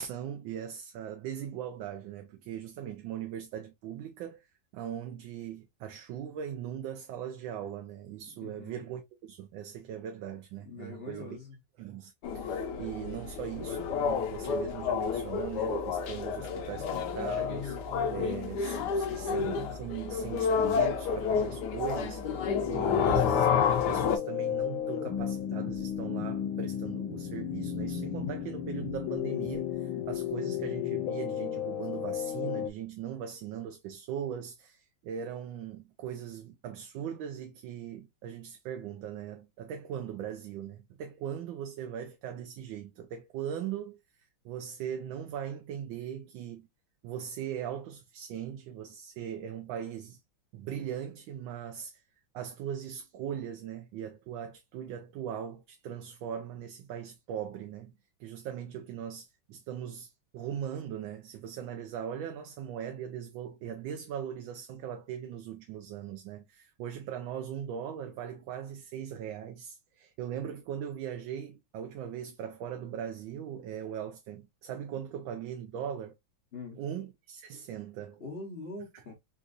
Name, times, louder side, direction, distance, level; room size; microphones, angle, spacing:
voice 1, 0.0-4.5 4.7-11.4 11.8-17.8 18.1-23.5 23.9-44.0 44.4-46.7 47.0-50.2 50.5-52.0 52.3-57.9 58.2-60.1 60.3-76.1 76.8-78.2, right 9 dB, 75° right, 1.3 m, -39 dB
voice 2, 8.3-8.8 10.6-11.6 19.0-19.3 74.9-75.1 76.5-76.8 78.2-79.1, left 3 dB, 50° left, 0.7 m, -44 dB
sound 1, 12.2-24.2, left 6 dB, 70° left, 1.1 m, -30 dB
sound 2, 22.4-32.7, left 10 dB, 90° left, 1.4 m, -33 dB
4.1 x 2.5 x 2.4 m
omnidirectional pair, 2.2 m